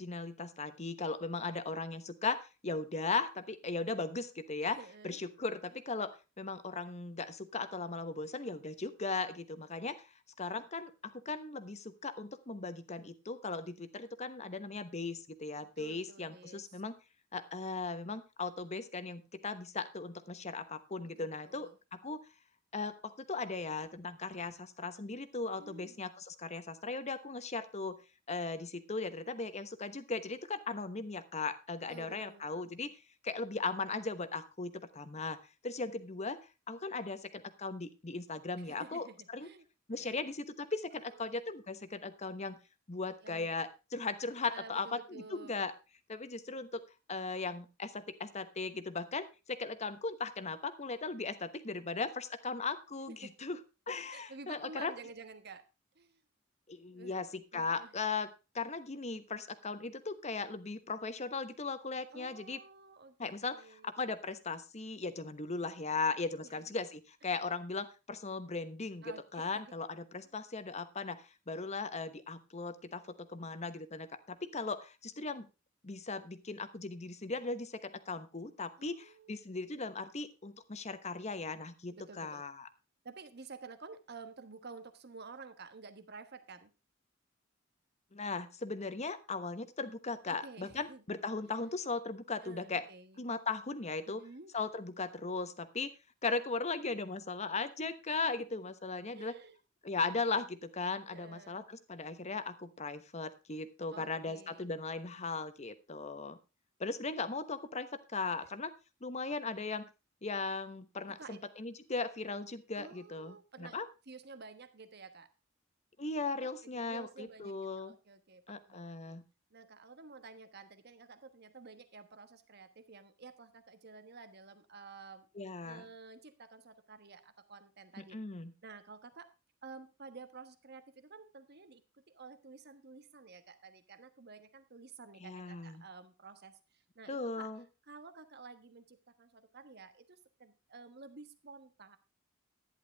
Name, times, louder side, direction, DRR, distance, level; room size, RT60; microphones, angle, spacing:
voice 1, 0.0-4.8 5.0-16.9 17.3-22.2 22.7-28.0 28.3-33.0 33.2-35.4 35.6-36.4 36.7-39.1 39.3-39.5 39.9-42.6 42.9-45.7 46.1-46.8 47.1-53.6 53.9-54.9 56.7-58.3 58.5-62.6 63.2-75.5 75.8-82.7 88.1-92.8 93.2-94.2 94.5-95.9 96.2-99.3 99.8-106.4 106.8-108.7 109.0-109.9 110.2-113.9 116.0-117.9 118.5-119.2 125.3-125.8 128.0-128.5 135.2-135.8 137.1-137.6, left 3 dB, 35° left, 12 dB, 1.0 m, -38 dB
voice 2, 4.6-5.2 15.6-16.8 21.2-21.8 25.6-26.0 31.9-32.8 38.6-40.2 40.9-41.4 43.2-43.5 44.5-45.7 53.1-53.5 54.1-55.6 55.9-56.2 56.9-57.2 57.5-57.9 62.1-63.9 66.1-66.7 69.0-69.7 70.2-70.4 78.7-79.5 81.9-82.5 83.0-86.7 90.3-91.0 91.4-91.6 92.4-93.3 94.1-94.5 99.1-99.6 101.1-101.6 103.9-104.6 111.1-111.4 112.7-113.8 114.1-115.3 116.3-119.2 119.5-125.3 125.6-128.2 128.6-129.3 129.6-131.8 132.1-137.5 137.9-142.0, right 4 dB, 55° right, 11 dB, 1.2 m, -52 dB
11.5 x 10.5 x 3.4 m, 0.29 s
head